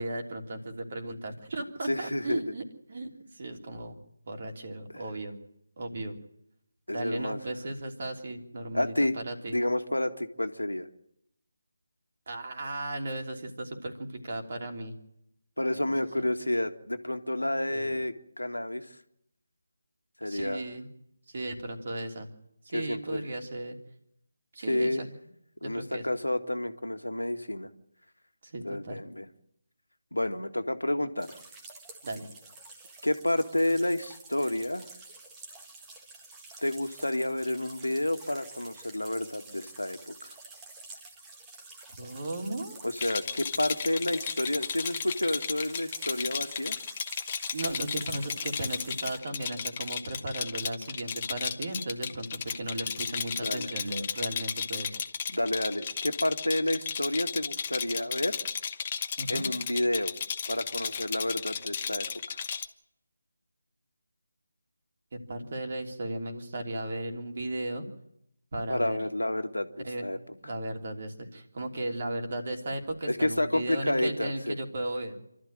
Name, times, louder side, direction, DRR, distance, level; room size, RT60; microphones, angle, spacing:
voice 1, 0.0-2.6 2.9-4.0 4.3-5.3 5.8-6.2 6.9-9.6 12.3-14.9 15.8-15.9 17.7-18.0 20.2-20.9 21.3-22.3 22.6-23.8 24.5-25.1 25.6-26.1 28.4-29.0 32.0-32.3 42.0-42.8 47.5-55.0 59.2-59.4 65.1-67.9 68.5-69.0 69.8-75.1, right 2 dB, 45° right, 3 dB, 3.3 m, -36 dB
voice 2, 1.9-2.4 6.9-7.4 8.7-9.2 9.5-10.9 15.6-18.9 20.2-20.6 22.7-23.2 24.7-25.1 25.6-27.7 28.6-29.3 30.1-31.4 33.0-34.8 36.6-40.1 42.8-46.8 53.3-53.7 55.3-58.4 59.3-60.2 60.5-62.4 68.7-70.2 73.1-74.6, left 1 dB, 85° left, 7 dB, 1.8 m, -30 dB
sound 1, 31.2-49.2, right 3 dB, 10° right, 1.6 m, -49 dB
Rattle, 43.0-62.7, left 6 dB, 30° left, 1.1 m, -34 dB
27.5 x 13.0 x 9.0 m, 0.81 s
figure-of-eight pair, 155°, 0 cm